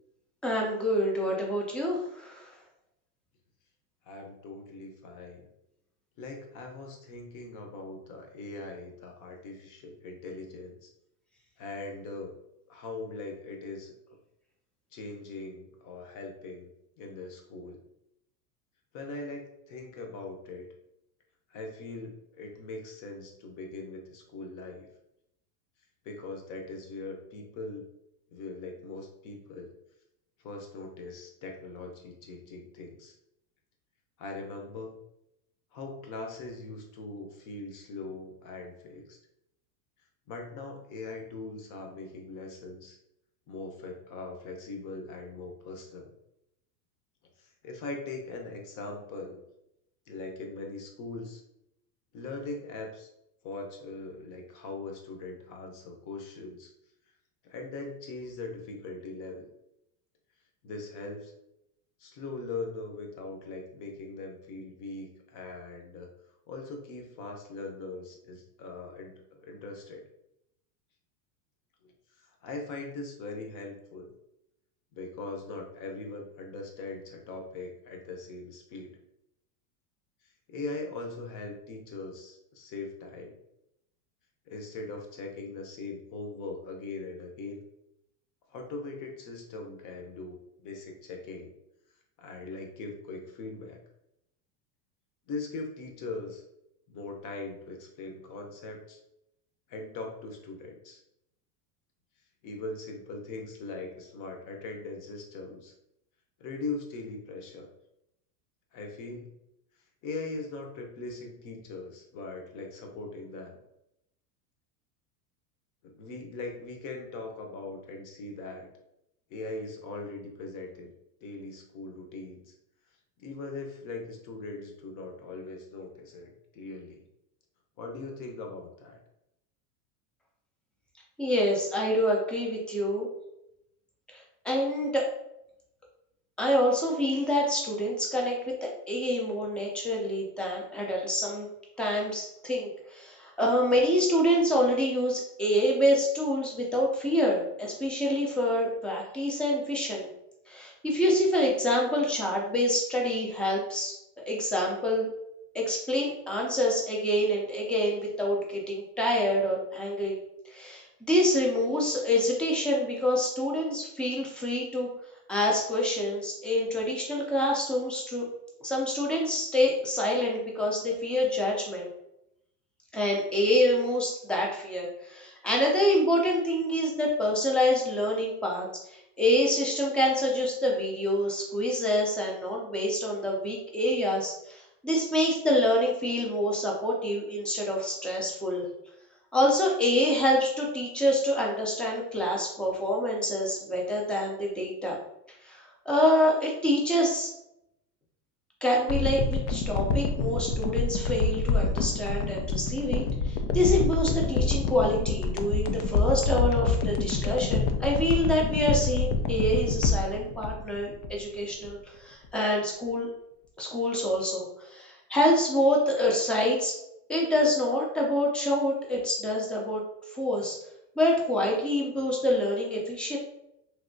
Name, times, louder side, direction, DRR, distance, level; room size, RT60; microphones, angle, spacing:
voice 1, 0.4-2.5 131.2-133.1 134.1-135.0 136.4-141.5 141.8-150.1 150.5-155.1 155.5-160.2 160.5-164.9 165.3-168.2 168.6-171.9 172.9-188.7 189.3-195.0 195.4-197.3 198.6-213.1 213.6-216.7 217.1-219.8 220.1-220.6 221.0-223.2, left 1 dB, ahead, -2 dB, 0.4 m, -27 dB
voice 2, 4.1-5.5 6.2-10.9 11.6-12.3 12.7-13.9 14.9-16.7 17.0-17.8 18.9-20.7 21.5-24.9 26.0-27.8 28.3-29.7 30.4-33.1 34.2-35.0 35.7-39.2 40.3-43.0 43.5-46.1 47.4-49.4 50.1-51.4 52.1-53.1 53.4-56.7 57.4-59.5 60.6-61.3 62.0-66.1 66.5-70.0 72.2-74.1 74.9-79.0 80.5-83.3 84.5-87.6 88.5-91.5 92.2-93.8 95.3-96.4 96.9-99.0 99.7-101.0 102.4-105.7 106.4-107.7 108.7-109.3 110.0-113.6 115.8-118.7 119.3-120.9 121.2-122.5 123.2-127.0 127.8-129.0, left 3 dB, 40° left, 2 dB, 0.8 m, -40 dB
sound 1, 198.9-211.4 211.6-211.7, left 4 dB, 70° left, 0.6 m, -27 dB
3.4 x 2.7 x 2.6 m, 0.81 s
supercardioid pair, 130°, 47 cm